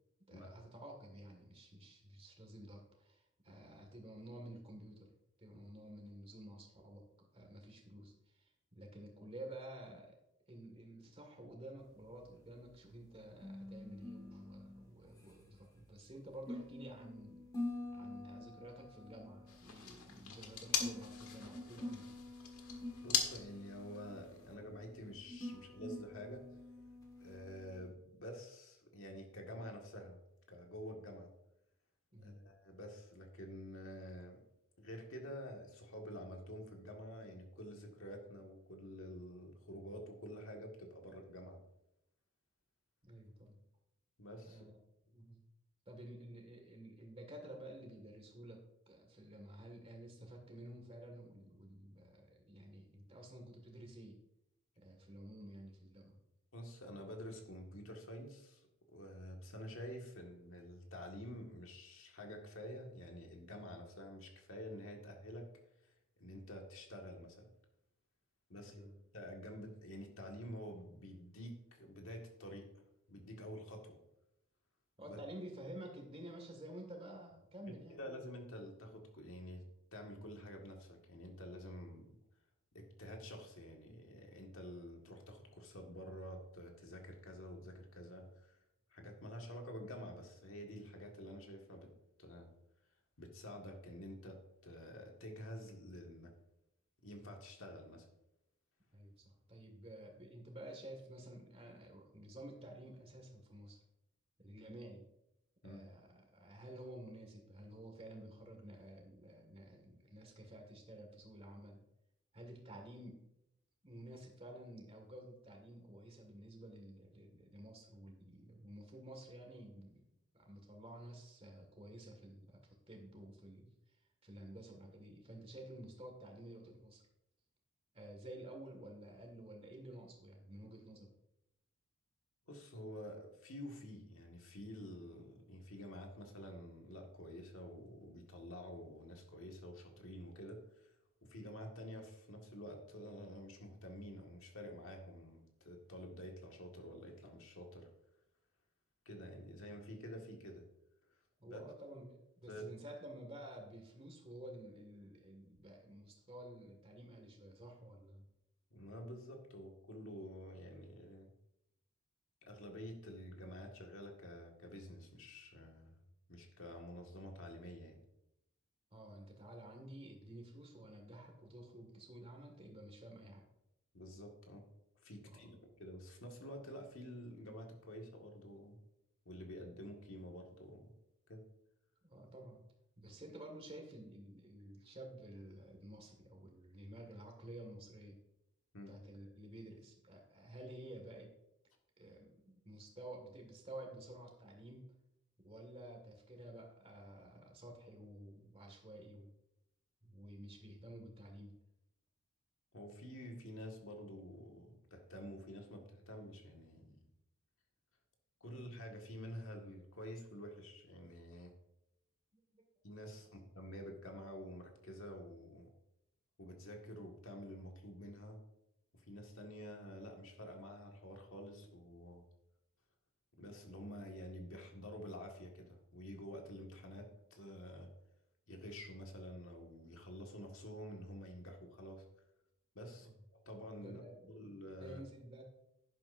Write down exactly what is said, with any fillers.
آه، هتتعاقب يعني، مش مش مش لازم ضرب. آه، هتبقى ممنوع من الكمبيوتر، هتبقى ممنوع من النزول مع أصحابك، آه، مفيش فلوس. لكن الكلية بقى، ال- الصح قدامك والغلط قدامك، شوف انت هتعمل ايه و... و... و... وتروح له. بس انت برضو احكي لي عن عن ذكرياتك في الجامعة، وذكرياتك في الجامعة، احكي لي عنها. بص يعني هو انا جامعتي مش مش ألذ حاجه. آه، بس يعني كجامعه نفسها، كجوه الجامعه. مم. آه، بس لكن آه، غير كده الصحاب اللي عملتهم في الجامعه، يعني كل ذكرياتنا وكل الخروجات وكل حاجه بتبقى بره الجامعه. ايوه طبعا. بس آه، طب ال- ال- ال- الدكاترة بقى اللي بيدرسوا لك في الجامعة، هل هل استفدت منهم فعلا؟ وال... وال... يعني انت اصلا كنت بتدرس ايه آه، في العموم يعني في الجامعة؟ بص انا بدرس كمبيوتر ساينس، بس انا شايف ان التعليم مش حاجه كفايه، يعني الجامعه نفسها مش كفايه ان هي تأهلك ان انت تشتغل مثلا. بس ايوه. انت جنب يعني التعليم هو بيديك بداية الطريق، بيديك أول خطوة. هو بس التعليم بيفهمك الدنيا ماشية ازاي، وانت بقى غير كمل كده يعني. لازم انت اللي تاخد ك- يعني تعمل كل حاجة بنفسك، يعني انت لازم اجتهاد شخصي، يعني انت اللي تروح تاخد كورسات بره، ت- تذاكر كذا وتذاكر كذا، حاجات ملهاش علاقة بالجامعة، بس هي دي الحاجات اللي انا شايفها بت بتساعدك ان انت ت- تجهز لانك ينفع تشتغل مثلا. ايوه صح. طيب آه، انت بقى شايف مثلا آه، نظام التعليم اساسا في مصر الجامعي، مم. آه، هل هو مناسب؟ هل هو فعلا بيخرج نا- نا- ناس كفاءة تشتغل في سوق العمل؟ هل التعليم مناسب فعلا، او جودة التعليم كويسة بالنسبة لل- لل- لمصر؟ وال- والمفروض مصر يعني مطلعة ناس كويسة في ال- في الطب وفي ال- في الهندسة والحاجات دي. فانت شايف المستوى التعليمي دلوقتي في مصر آه، زي الاول ولا اقل، ولا ايه اللي ناقصه يعني من وجهة نظرك؟ بص هو في وفي يعني في ال... يعني في جامعات مثلا لا كويسة وبيطلعوا ناس كويسة وشاطرين وكده، وفي جامعات تانية في نفس الوقت آه، مش مهتمين أو مش فارق معاهم الطالب ده يطلع شاطر ولا يطلع مش شاطر، كده يعني زي ما في كده في كده. هو اه بس طبعا، بس من ساعة لما بقى بفلوس، وهو ال- ال- ال- بقى مستوى التعليم قل شوية، صح ولا؟ ما بالظبط هو كله يعني أغلبية الجامعات شغالة ك... كبزنس، مش آه، مش كمنظمة تعليمية يعني. اه، انت تعالى عندي اديني فلوس وانجحك، وتخرج سوق العمل تبقى مش فاهم اي حاجة. بالظبط اه، في كتير اه. من كده، بس في نفس الوقت لا، في الجامعات الكويسة برضو واللي بيقدموا قيمة برضو كده. اه طبعا. بس انت برضو شايف ال ال الشاب ال- المصري، او الدماغ العقلية المصرية مم. بتاعت ال- اللي بيدرس، آه، هل هي بقت آه، مستوى بت- بتستوعب بسرعة التعليم، ولا تفكيرها بقى سطحي و- وعشوائي و- ومش بيهتموا بالتعليم؟ هو في في ناس برضو بتهتم وفي ناس ما بتهتمش، يعني كل حاجة في منها الكويس والوحش يعني. في ناس مهتمية بالجامعة ومركزة و... وبتذاكر وبتعمل المطلوب منها، وفي ناس تانية لا مش فارقة معاها الحوار خالص، و... بس اللي هم يعني بيحضروا بالعافية كده ويجوا وقت الامتحانات آه، يغشوا مثلا أو يخلصوا نفسهم إن هم ينجحوا خلاص. بس طبعا ده دول ده آه، ينزل ده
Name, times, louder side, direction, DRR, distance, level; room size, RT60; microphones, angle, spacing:
voice 1, 0.3-5.1 5.4-10.2 10.5-17.4 17.9-22.3 32.1-32.4 43.0-43.6 44.5-44.7 45.1-45.4 45.9-54.2 54.8-56.2 68.6-68.9 75.0-78.0 98.9-103.8 104.4-105.0 105.6-111.8 112.3-113.2 113.8-120.1 120.3-123.7 124.2-127.0 127.9-131.1 151.4-158.3 168.9-173.5 175.3-175.5 182.0-182.6 183.0-188.2 188.9-191.3 192.0-194.9 195.4-199.3 200.0-201.5 212.3-212.6 233.0-233.1 233.7-234.5 234.8-235.4, right 1 dB, 25° right, 2 dB, 2.0 m, -52 dB
sound 1, 11.8-27.9, left 1 dB, 15° left, 1.8 m, -48 dB
sound 2, 19.5-24.5, left 7 dB, 85° left, 1.5 m, -41 dB
voice 2, 23.0-26.5 27.2-30.2 30.5-31.3 32.2-34.4 34.8-41.6 44.2-44.7 56.5-65.5 65.8-65.9 66.2-67.5 68.5-68.8 69.1-72.8 73.1-74.0 75.1-75.2 77.9-82.1 82.7-88.6 88.9-91.9 92.2-92.5 93.2-96.3 97.0-98.1 105.6-105.8 132.5-140.9 141.2-147.9 149.1-150.7 151.5-151.6 152.5-152.6 158.7-161.3 162.4-165.9 166.3-168.0 173.9-174.7 175.0-178.8 179.3-180.9 181.3-181.4 188.7-188.9 202.7-207.0 208.4-211.5 212.8-215.7 216.4-218.4 218.9-222.2 223.4-227.9 228.5-232.1 232.8-235.0, equal, 65° left, 2 dB, 1.8 m, -49 dB
11.0 x 10.5 x 2.7 m, 0.83 s
head